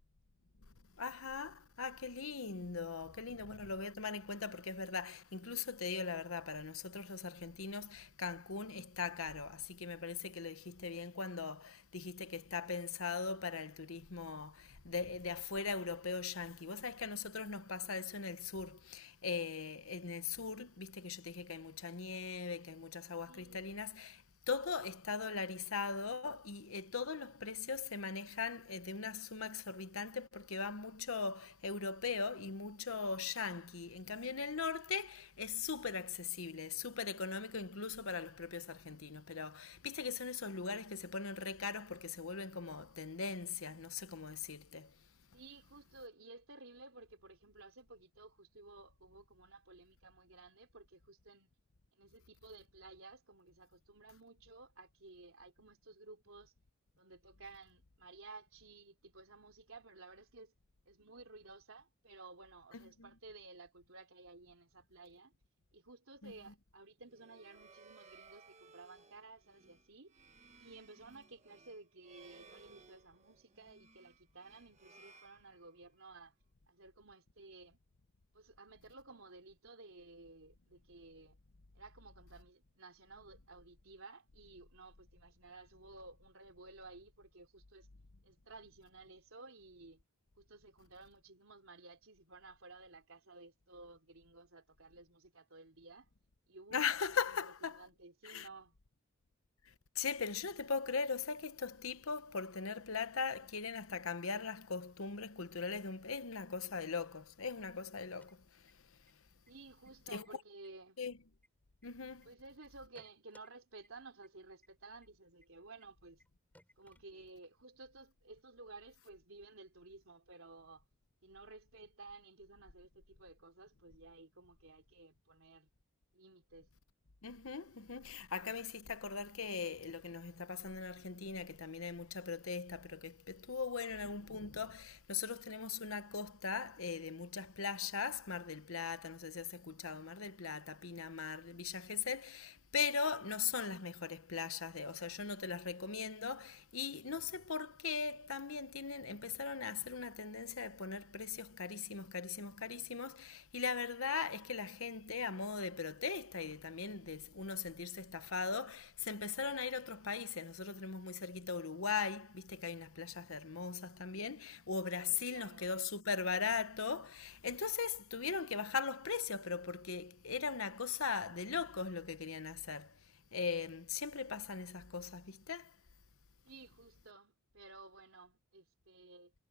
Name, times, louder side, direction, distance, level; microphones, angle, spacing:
voice 1, 1.0-44.9 63.0-63.1 66.2-66.3 96.7-97.8 98.2-98.5 99.9-108.8 110.1-110.3 111.0-111.2 111.8-112.3 127.2-175.8, left 5 dB, 80° left, 1.0 m, -39 dB
voice 2, 23.2-23.7 45.3-51.5 51.9-56.5 57.0-60.5 60.9-65.3 65.7-70.1 70.6-76.3 76.7-77.8 78.3-81.4 81.7-87.9 88.2-90.0 90.4-96.1 96.5-98.8 109.5-111.0 112.3-116.2 116.8-120.8 121.2-125.7 126.1-126.7 165.1-165.7 176.4-179.3, right 3 dB, 70° right, 4.0 m, -55 dB
sound 1, 67.0-76.0, right 4 dB, 35° right, 1.5 m, -62 dB
sound 2, 108.1-109.1 109.4-109.5 109.8-110.3 110.6-112.3 112.6-113.5 113.8-113.9 114.2-114.3 114.6-114.7 115.0-115.1 115.4-115.5 115.8-115.9 116.2-116.3 116.5-117.6, left 1 dB, 10° left, 5.2 m, -66 dB
head